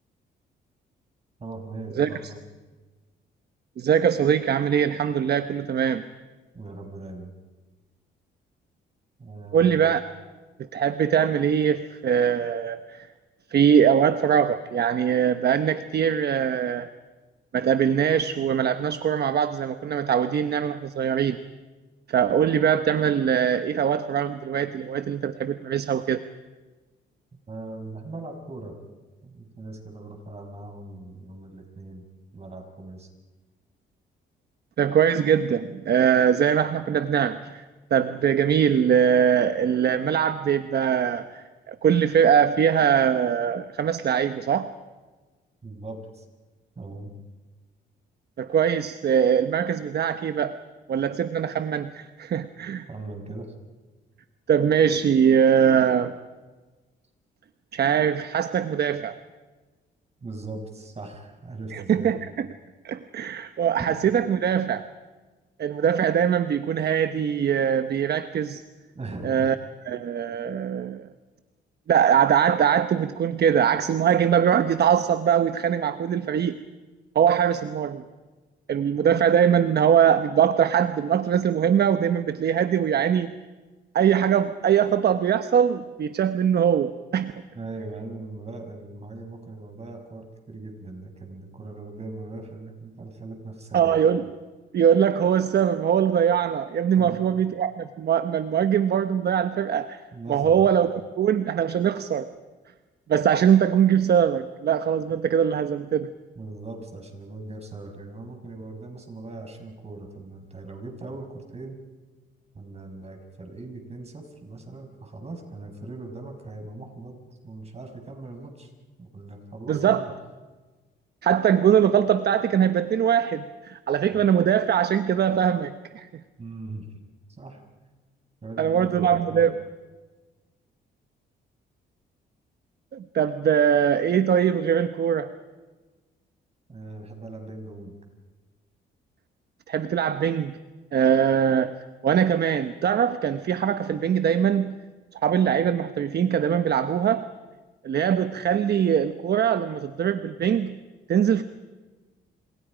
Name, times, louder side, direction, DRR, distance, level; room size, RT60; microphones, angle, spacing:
voice 1, 1.4-2.4 6.5-7.3 9.2-9.8 27.5-28.7 29.2-32.0 32.3-33.1 45.6-46.3 46.8-47.1 52.9-53.5 60.2-62.1 68.9-69.5 87.5-94.0 97.0-97.3 100.1-100.7 106.4-111.8 112.5-117.1 117.4-118.7 119.0-120.1 124.1-124.2 126.4-127.0 127.3-127.6 128.4-129.5 136.7-138.0, right 2 dB, 30° right, 4 dB, 5.8 m, -39 dB
voice 2, 3.8-6.0 9.5-10.0 10.7-13.1 13.5-16.9 17.5-21.4 22.1-26.2 34.8-37.6 37.9-44.7 48.4-50.5 50.9-52.9 54.5-56.2 57.7-59.2 61.7-62.5 62.8-64.9 65.6-68.6 69.2-69.5 69.9-71.1 71.9-76.6 77.1-78.0 78.7-83.3 83.9-87.5 93.7-94.3 94.7-100.0 100.3-102.3 103.1-106.1 119.7-120.0 121.2-126.1 128.6-129.6 132.9-135.3 139.7-140.6 140.9-141.8 142.0-144.7 145.1-147.3 147.8-150.7 151.1-151.4, right 8 dB, 55° right, 11 dB, 1.0 m, -22 dB
30.0 x 27.5 x 5.1 m, 1.3 s
cardioid pair, 90°, 20 cm